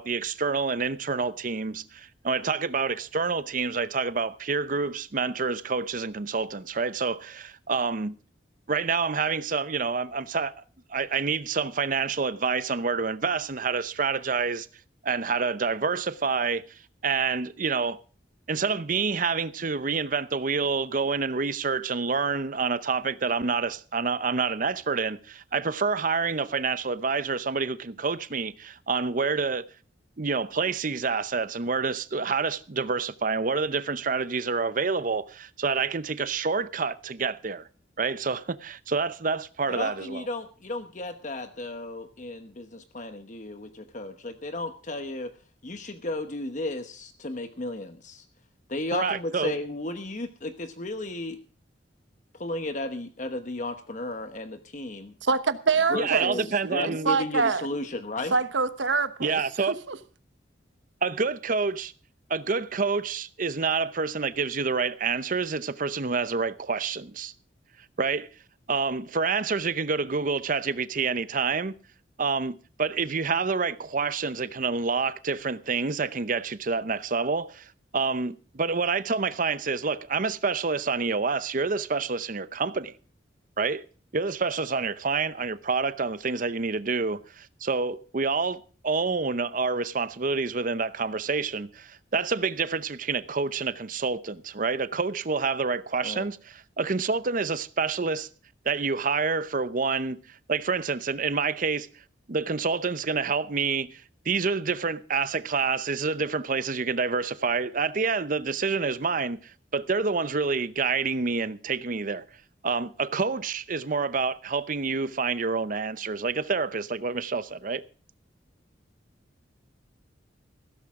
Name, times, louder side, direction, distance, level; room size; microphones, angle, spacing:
voice 1, 0.0-1.8 2.2-8.1 8.7-10.5 10.9-14.7 15.0-16.6 17.0-18.0 18.5-29.6 30.2-37.6 38.0-40.2 48.9-49.5 55.9-57.1 59.2-59.8 61.0-61.9 62.3-67.3 68.0-68.3 68.7-71.7 72.2-77.5 77.9-82.9 83.6-83.8 84.1-87.2 87.6-91.7 92.1-96.4 96.8-98.3 98.7-100.2 100.5-101.9 102.3-103.9 104.3-109.4 109.7-112.2 112.6-117.8, right 4 dB, 45° right, 0.7 m, -27 dB
voice 2, 39.7-45.3 45.6-48.2 48.7-51.4 52.3-55.1 55.9-58.3 96.0-96.3, left 2 dB, 45° left, 1.1 m, -34 dB
voice 3, 55.2-56.3 56.6-57.7 58.3-60.0, right 4 dB, 80° right, 1.1 m, -26 dB
16.0 x 13.5 x 3.7 m
head